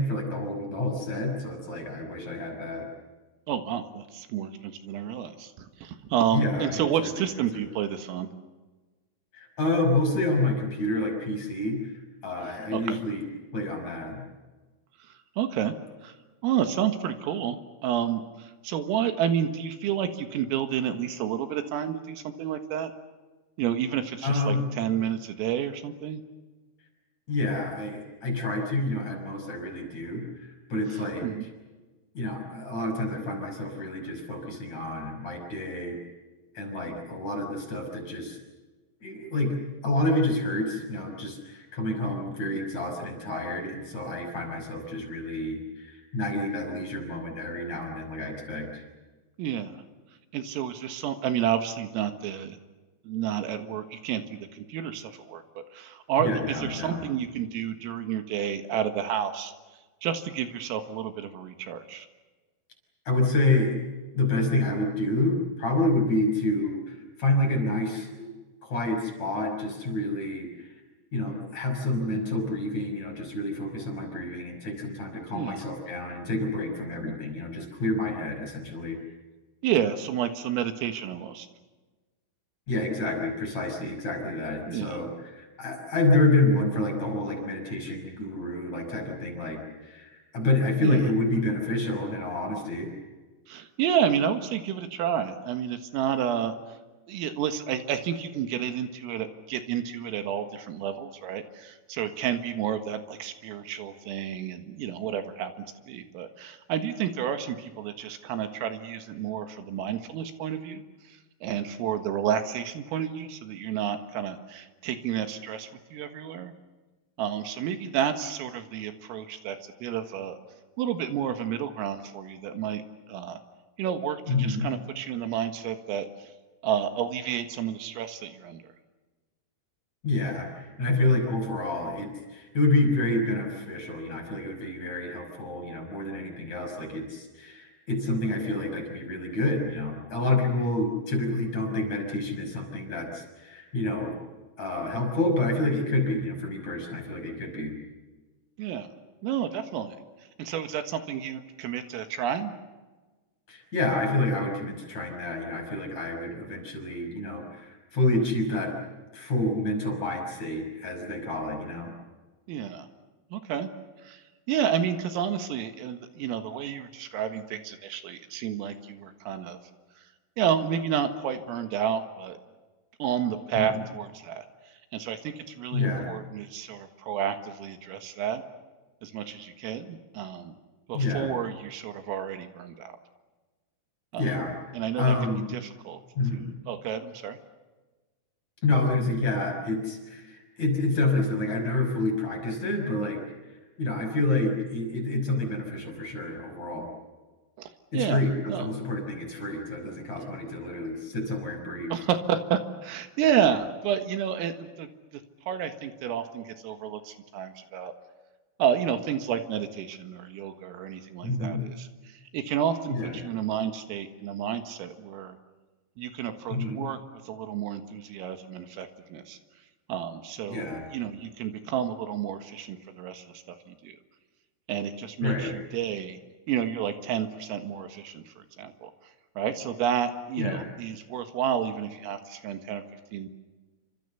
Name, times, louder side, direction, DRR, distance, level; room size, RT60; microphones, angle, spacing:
voice 1, 0.0-2.9 6.3-7.2 7.5-7.6 9.3-11.9 12.2-13.2 13.5-14.2 24.2-24.6 27.3-31.3 32.1-36.0 36.5-38.4 39.0-39.6 39.8-48.8 56.2-57.0 63.1-63.7 64.1-68.3 68.7-70.7 71.1-79.0 82.7-92.9 124.3-124.7 130.0-144.1 144.6-147.7 153.5-158.8 159.1-161.9 173.5-173.8 175.7-176.1 180.9-181.3 184.2-185.5 186.1-186.4 188.6-193.2 193.8-196.9 197.9-201.9 211.2-211.6 212.9-213.2 216.5-216.8 220.5-220.8 225.2-225.5 230.4-230.6, left 2 dB, 35° left, 2 dB, 6.5 m, -28 dB
voice 2, 3.5-8.3 12.7-13.0 15.4-15.7 16.0-16.2 16.4-22.9 23.6-26.2 31.2-31.4 42.5-42.6 49.4-49.8 50.3-52.6 53.1-59.5 60.0-62.1 71.9-72.2 75.3-75.6 79.6-81.5 84.7-85.0 90.8-91.0 93.5-96.5 97.1-110.8 111.1-116.5 117.2-120.4 120.8-122.8 123.1-123.4 123.8-126.1 126.6-128.6 148.6-148.9 149.2-150.0 150.4-152.5 162.5-162.9 163.3-163.7 164.0-164.2 164.5-169.6 170.4-172.4 173.0-174.5 174.9-178.4 179.0-180.5 180.9-182.9 184.1-184.4 184.7-185.2 185.5-186.0 186.3-187.4 197.6-198.2 198.5-198.7 201.9-204.9 205.5-207.9 208.6-215.4 216.0-217.0 217.3-219.4 219.9-220.6 220.9-224.0 224.7-226.2 226.5-228.9 229.4-232.8 233.1-233.3, right 9 dB, 80° right, 8 dB, 4.3 m, -30 dB
28.5 x 26.0 x 7.0 m, 1.2 s
omnidirectional pair, 5.9 m